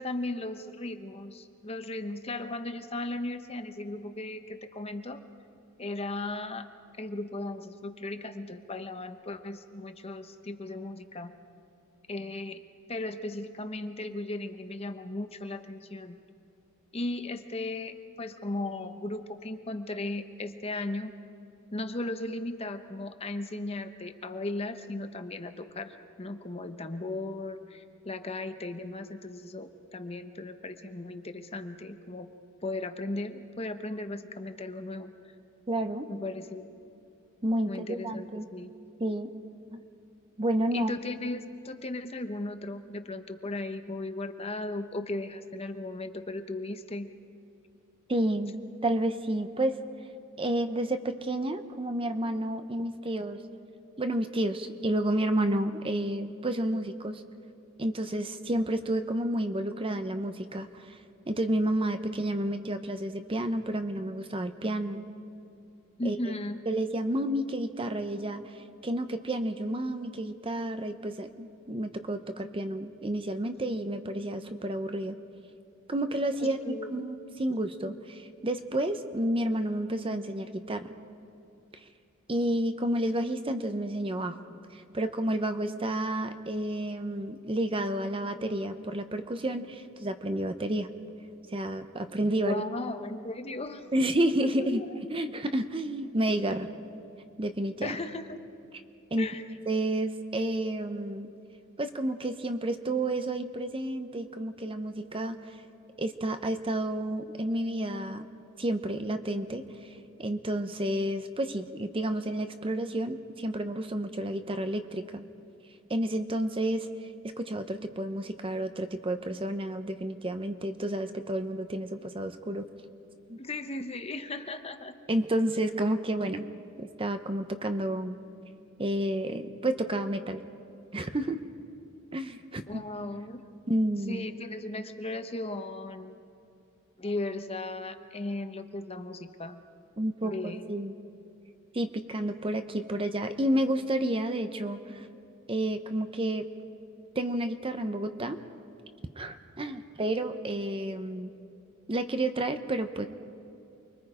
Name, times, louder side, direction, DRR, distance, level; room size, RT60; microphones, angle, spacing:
voice 1, 0.0-5.2 5.8-6.7 7.0-11.3 12.1-12.6 12.9-16.2 16.9-21.1 21.7-32.3 32.6-35.1 36.1-36.7 37.7-38.7 40.7-47.1 66.0-66.6 76.4-77.0 92.4-93.8 94.4-94.9 97.8-98.4 99.2-99.4 123.4-124.9 132.7-133.5 134.1-136.2 137.0-139.6 140.2-140.6, left 2 dB, 25° left, 8 dB, 0.9 m, -36 dB
voice 2, 35.7-36.1 37.4-38.5 39.0-39.3 39.7-39.8 40.4-40.9 48.1-48.5 48.8-49.8 50.4-53.4 54.0-57.2 57.8-61.0 61.3-65.0 66.0-66.3 66.7-75.2 75.9-76.6 76.9-80.9 82.3-84.4 84.7-90.9 91.5-92.6 93.9-94.8 95.1-96.7 97.4-98.0 99.1-99.3 99.7-101.3 101.8-105.6 106.0-108.3 108.6-115.2 115.9-116.9 117.2-122.7 123.3-123.4 125.1-126.5 126.8-128.2 128.8-130.4 130.9-131.4 132.1-132.8 133.7-134.2 140.0-140.9 141.7-145.1 145.5-146.5 147.1-148.4 149.2-151.3 151.9-153.1, right 1 dB, 25° right, 9 dB, 0.7 m, -30 dB
29.0 x 22.0 x 4.9 m, 2.5 s
head